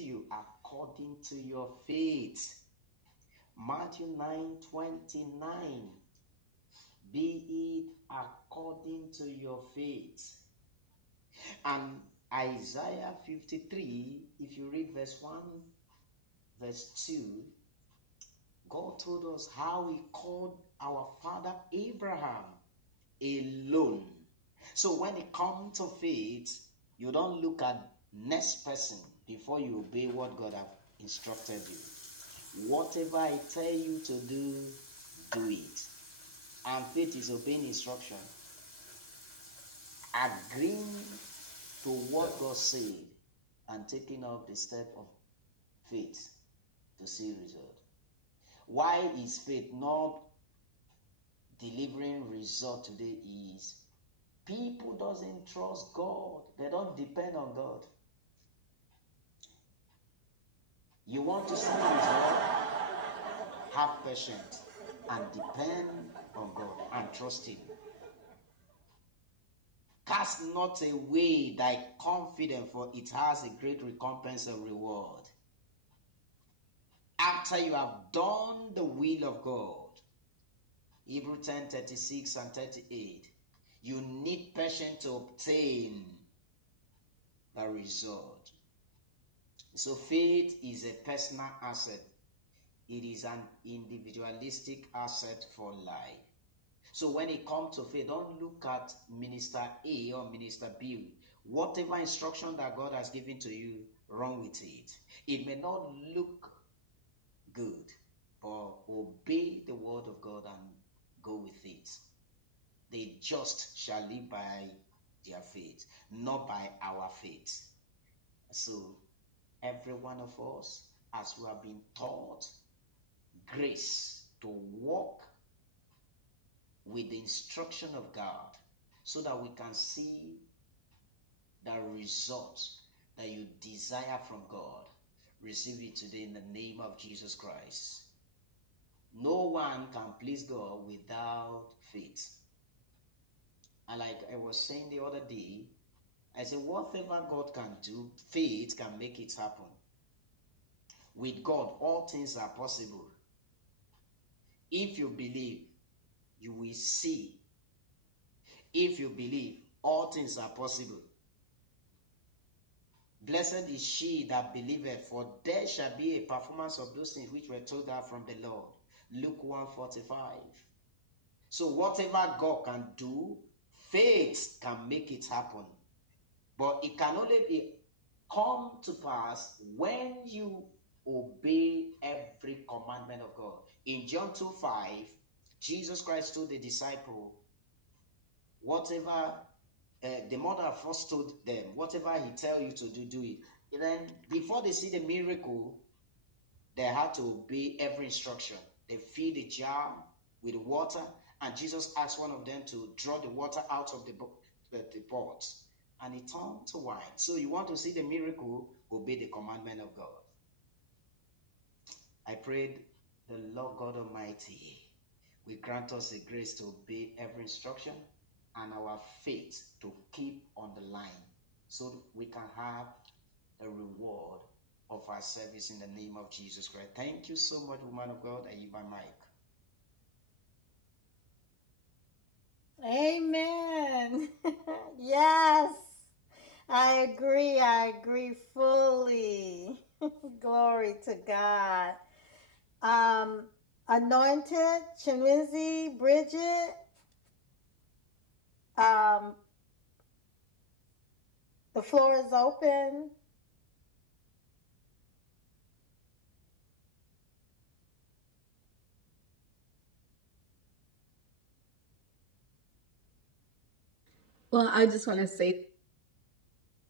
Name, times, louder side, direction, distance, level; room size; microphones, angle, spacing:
voice 1, 0.0-2.6 3.6-6.0 6.7-10.4 11.3-15.7 16.6-17.5 18.6-22.6 23.2-24.3 24.6-26.6 27.0-31.9 32.4-34.8 35.1-35.9 36.6-38.3 40.1-41.2 41.8-43.1 43.7-45.1 45.8-46.3 47.0-47.7 48.5-50.3 51.6-53.8 54.5-57.9 61.1-62.6 63.7-64.6 65.1-67.7 70.1-75.3 77.2-79.9 81.1-83.3 83.8-86.2 87.5-88.4 89.7-92.1 92.9-96.2 96.9-106.6 107.5-108.0 108.4-110.8 111.2-112.0 112.9-114.8 115.2-117.7 118.5-119.0 119.6-120.8 121.1-122.5 123.3-125.3 126.9-128.6 129.0-130.5 131.6-132.8 133.2-134.9 135.4-138.0 139.1-142.3 143.9-145.7 146.3-149.7 150.9-153.1 154.7-155.7 156.4-157.4 158.5-161.1 163.2-170.6 171.5-173.5 173.7-175.8 176.6-177.7 178.3-180.7 181.1-185.1 185.6-187.4 188.6-189.5 190.0-195.8 196.8-200.1 200.4-204.4 204.7-205.6 206.0-210.2 211.9-212.0 212.3-212.8 213.3-214.9 215.5-218.1 218.5-221.3 221.7-223.0 223.6-224.5 224.9-229.1, right 1 dB, 10° right, 2.7 m, -37 dB
Burping eructation, 29.8-42.9, left 1 dB, 25° left, 4.2 m, -50 dB
Laughter / Crowd, 61.1-68.1, right 5 dB, 80° right, 2.0 m, -35 dB
voice 2, 232.8-235.8 236.4-242.0 242.8-243.5 243.9-246.7 248.8-249.3 251.7-253.1, left 3 dB, 50° left, 1.1 m, -28 dB
voice 3, 264.5-265.5, right 5 dB, 55° right, 1.6 m, -26 dB
20.5 x 11.5 x 4.9 m
omnidirectional pair, 1.7 m